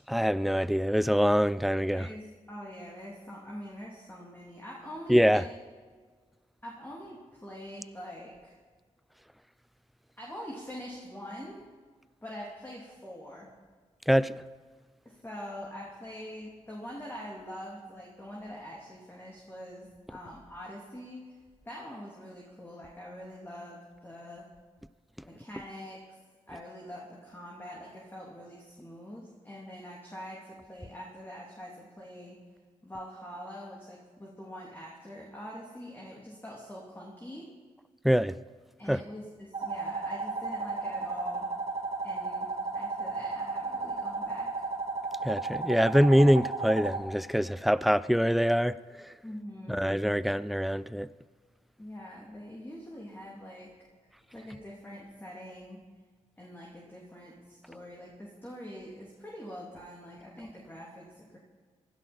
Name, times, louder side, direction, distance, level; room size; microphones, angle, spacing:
voice 1, 0.0-2.1 5.1-5.4 14.1-14.4 38.0-38.3 38.9-39.0 45.2-48.8 49.7-51.1, equal, ahead, 0.5 m, -24 dB
voice 2, 1.9-5.5 6.6-8.6 10.2-11.6 12.2-13.5 15.0-21.4 21.6-24.5 25.3-26.0 26.5-32.4 32.8-37.5 38.8-41.5 42.0-44.7 49.2-49.9 51.8-53.7 54.3-55.8 56.4-61.4, equal, 15° left, 3.2 m, -44 dB
sound 1, 39.5-47.0, right 3 dB, 55° right, 3.1 m, -34 dB
16.0 x 11.5 x 4.5 m
supercardioid pair, 45°, 13 cm